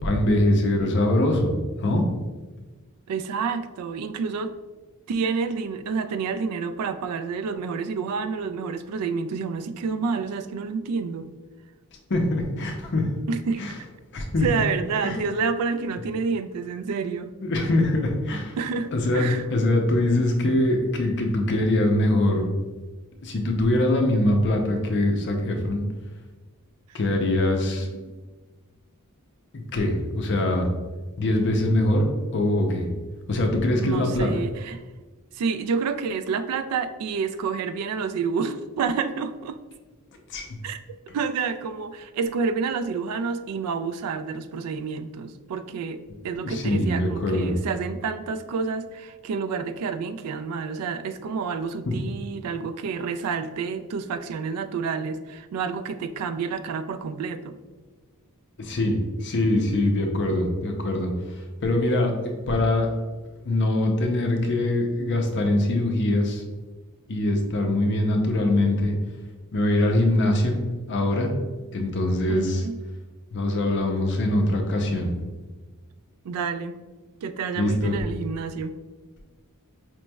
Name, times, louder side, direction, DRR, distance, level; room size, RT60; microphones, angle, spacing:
voice 1, 0.0-1.5 1.8-2.0 12.1-13.1 13.6-13.7 14.1-14.5 15.0-15.2 17.4-18.5 18.9-22.5 23.2-25.8 26.9-27.9 29.5-30.7 31.2-32.1 32.3-32.8 33.3-34.3 40.3-40.6 46.4-47.5 58.6-61.1 61.6-63.0 63.4-66.4 67.1-68.9 69.5-70.6 70.9-71.3 71.7-72.6 73.3-75.1 77.6-77.9, left 1 dB, 55° left, 3 dB, 0.6 m, -23 dB
voice 2, 3.1-4.5 5.1-11.3 13.3-13.9 14.4-17.3 18.6-19.5 26.9-27.0 27.8-27.9 33.8-34.8 35.3-39.6 40.6-40.8 41.1-57.6 72.3-72.8 76.2-76.7 77.2-78.7, right 5 dB, 90° right, 11 dB, 0.3 m, -29 dB
5.1 x 3.0 x 2.2 m, 1.3 s
head